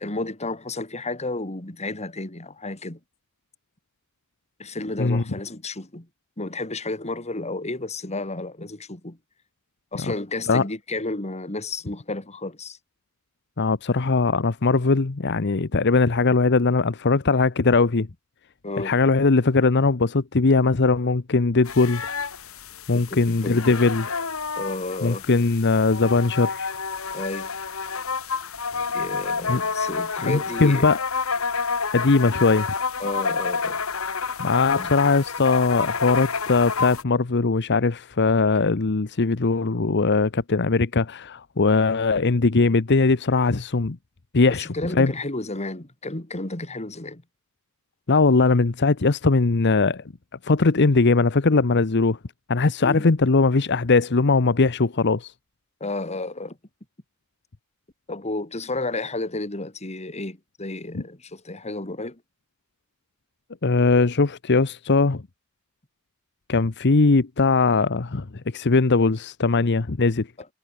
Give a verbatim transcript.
الماضي بتاعهم حصل فيه حاجة وبتعيدها تاني أو حاجة كده. الفيلم ده امم. تحفة، لازم تشوفه. ما بتحبش حاجة مارفل أو إيه، بس لا لا لا لازم تشوفه. أصلا كاست اه جديد كامل مع ناس مختلفة خالص. اه بصراحة انا في مارفل يعني تقريبا الحاجة الوحيدة اللي انا أنا اتفرجت على حاجات كتير قوي فيه. اه. الحاجة الوحيدة اللي فاكر ان انا اتبسطت بيها مثلا ممكن ديدبول، ممكن دير ديفل، اه. ممكن ذا بانشر. أي. بس الحاجات ممكن دي. بقى قديمة شوية. اه اه اه. مع بصراحة يا اسطى حوارات بتاعت مارفل ومش عارف السيفل وور وكابتن امريكا واندي جيم الدنيا دي بصراحة حاسسهم بس بيحشوا الكلام ده كان فاهم. حلو زمان، كان الكلام ده كان حلو زمان. لا والله انا من ساعة يا اسطى من آه، فترة اندي جيم انا فاكر لما نزلوها. انا حاسس عارف مم. انت اللي هو مفيش احداث اللي هم هم بيحشوا وخلاص. اه اه اه. طب وبتتفرج على أي حاجة تاني دلوقتي؟ إيه زي، شفت أي حاجة من قريب؟ أه شفت يا اسطى كان في بتاع اكسبندابلز تمانية نزل.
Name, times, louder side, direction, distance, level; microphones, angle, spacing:
voice 1, 0.0-3.0 4.6-6.1 6.4-9.2 9.9-12.8 18.6-18.9 22.9-23.6 24.6-25.3 27.1-27.5 28.9-31.0 33.0-33.8 34.7-34.9 44.5-47.2 52.8-53.1 55.8-56.6 58.1-62.2 70.4-70.5, left 2 dB, 30° left, 2.6 m, -32 dB
voice 2, 13.6-18.1 18.8-22.0 22.9-24.1 25.0-26.7 29.5-29.6 30.2-31.0 31.9-32.7 34.4-44.0 44.3-44.7 44.9-45.1 48.1-50.0 50.4-52.2 52.5-55.3 60.9-61.0 63.6-65.2 66.5-68.3 68.5-70.3, left 3 dB, 55° left, 0.9 m, -20 dB
sound 1, 21.7-37.0, left 5 dB, 70° left, 2.0 m, -29 dB
head